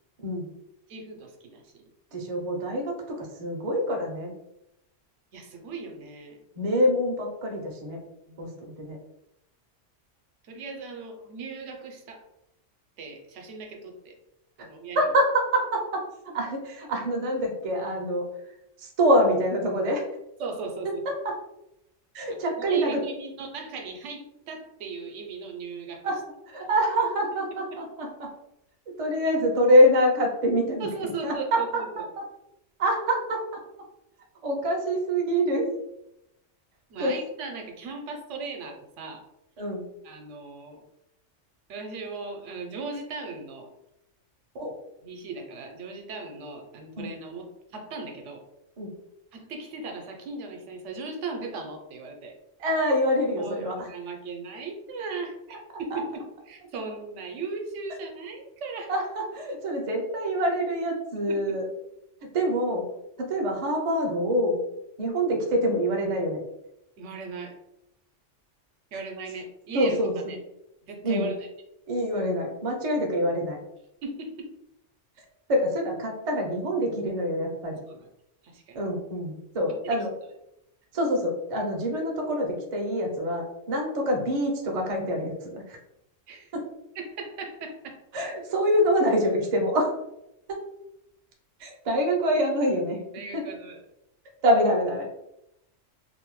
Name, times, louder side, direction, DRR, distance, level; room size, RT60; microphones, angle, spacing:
voice 1, 0.9-1.9 5.3-6.4 8.3-8.6 10.4-12.3 13.0-14.2 14.6-15.1 20.4-21.1 22.3-22.4 22.7-26.1 30.8-32.1 36.9-39.3 40.0-40.8 41.7-43.7 45.0-48.4 49.3-52.3 53.4-58.9 61.3-61.4 67.0-67.6 68.9-70.0 70.3-70.4 70.9-71.5 74.0-74.5 77.9-78.1 78.4-78.8 79.8-80.0 86.3-86.5 87.0-88.0 93.1-93.8, right 4 dB, 80° right, 3 dB, 0.9 m, -37 dB
voice 2, 2.1-4.3 6.6-8.0 8.4-9.0 14.6-14.7 14.9-16.0 16.3-18.2 18.8-20.0 21.2-21.3 22.1-23.0 26.0-26.2 26.5-28.3 29.0-31.8 32.8-33.6 34.4-35.7 37.0-37.1 39.6-39.8 44.5-44.7 47.0-47.1 48.8-48.9 52.6-53.9 55.9-56.0 58.9-61.6 62.3-62.8 63.2-64.6 65.0-66.4 69.7-70.3 71.0-71.3 71.9-73.6 75.5-77.8 78.7-80.1 80.9-85.8 86.5-86.7 88.1-89.9 90.5-90.6 91.6-93.0 93.3-93.4 94.4-95.1, equal, 45° right, 1 dB, 0.4 m, -25 dB
2.6 x 2.0 x 3.0 m, 0.84 s
omnidirectional pair, 1.2 m